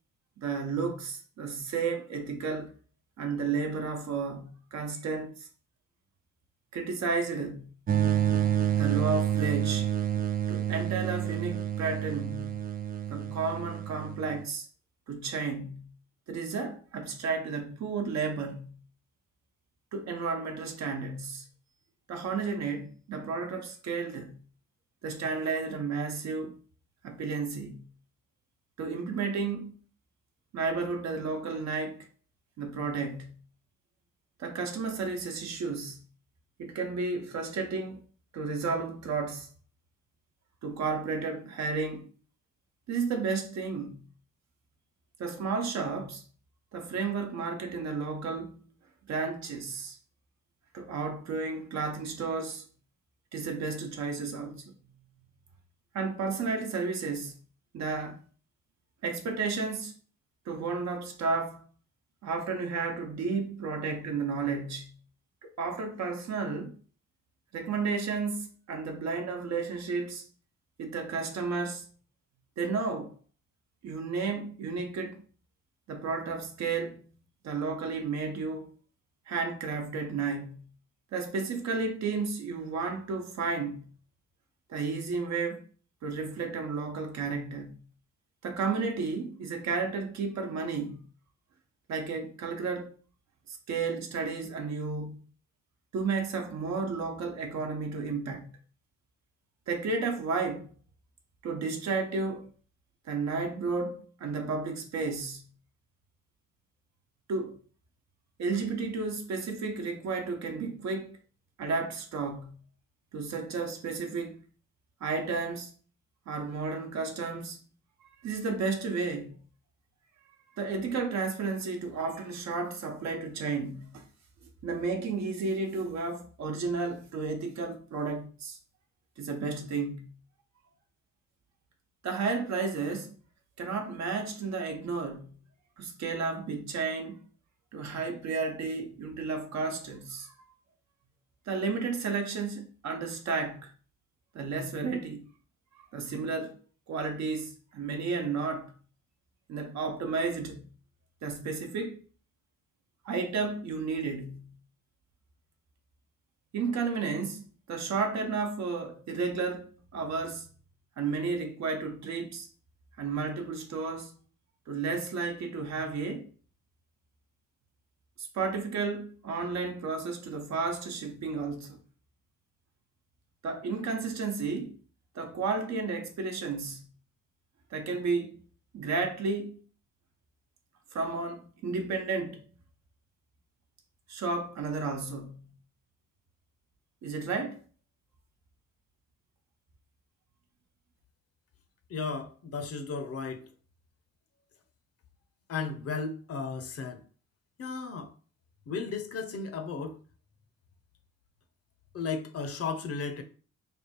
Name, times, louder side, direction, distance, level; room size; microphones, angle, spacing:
voice 1, 0.4-2.7 3.2-5.5 6.7-7.7 8.8-9.9 10.5-12.6 13.1-14.7 15.1-15.9 16.3-18.8 19.9-21.5 22.1-24.4 25.0-26.6 27.0-27.9 28.8-29.8 30.5-32.1 32.6-33.4 34.4-36.0 36.6-38.0 38.3-39.5 40.6-42.1 42.9-44.1 45.2-46.2 46.7-48.6 49.1-50.0 50.7-52.6 53.3-54.7 55.9-57.4 57.7-58.2 59.0-59.9 60.5-61.7 62.2-65.0 65.4-66.8 67.5-70.3 70.8-71.9 72.6-73.1 73.8-75.2 75.9-77.1 77.4-78.7 79.3-80.7 81.1-83.9 84.7-85.6 86.0-87.8 88.4-91.0 91.9-92.9 93.5-95.2 95.9-98.6 99.7-100.7 101.4-102.5 103.0-105.4 107.3-107.6 108.4-111.2 111.6-112.6 113.1-114.4 115.0-115.7 116.3-117.6 118.0-119.3 120.6-124.0 124.6-128.6 129.2-130.2 132.0-133.2 133.6-135.4 135.8-137.2 137.7-140.3 141.5-143.7 144.3-145.3 145.8-146.6 146.9-148.7 149.5-150.7 151.2-152.0 153.0-154.5 156.5-160.5 161.0-162.5 163.0-164.1 164.7-166.3 168.2-171.8 173.4-174.8 175.1-176.9 177.7-178.4 178.7-179.6 180.9-182.4 184.1-185.5 187.0-187.6, right 4 dB, 65° right, 0.9 m, -32 dB
sound 1, 7.9-14.4, right 10 dB, 30° right, 0.4 m, -29 dB
voice 2, 191.9-193.5 195.5-197.0 197.6-198.1 198.7-200.0 201.9-203.2, left 5 dB, 50° left, 0.8 m, -35 dB
3.4 x 2.4 x 4.3 m
cardioid pair, 90°, 30 cm